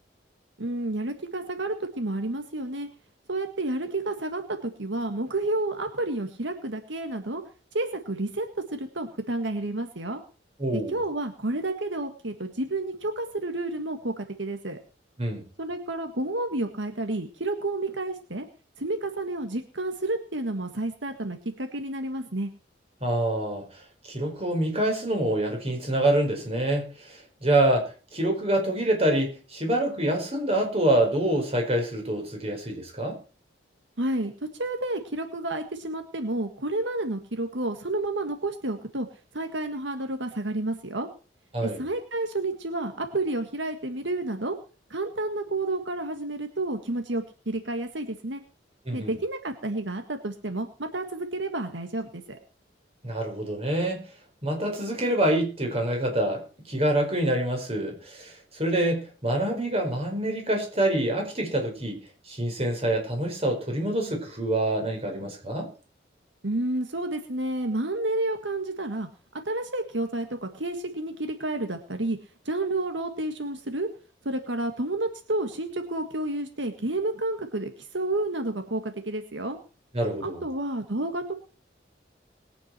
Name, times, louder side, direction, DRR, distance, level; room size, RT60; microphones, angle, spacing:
voice 1, 0.6-2.9 3.3-7.4 7.7-8.5 8.7-10.2 10.7-14.8 15.6-18.5 18.8-22.5 34.0-34.3 34.6-39.1 39.3-41.1 41.6-44.6 44.9-48.4 48.9-52.4 66.4-69.1 69.3-72.2 72.5-73.9 74.3-79.6 80.2-81.3, right 2 dB, 85° right, 6 dB, 1.8 m, -30 dB
voice 2, 10.6-10.9 15.2-15.4 23.0-33.2 41.5-41.8 48.9-49.1 53.0-54.0 54.4-65.7 79.9-80.4, right 1 dB, 35° right, 2 dB, 4.9 m, -26 dB
21.5 x 9.2 x 4.5 m, 0.36 s
head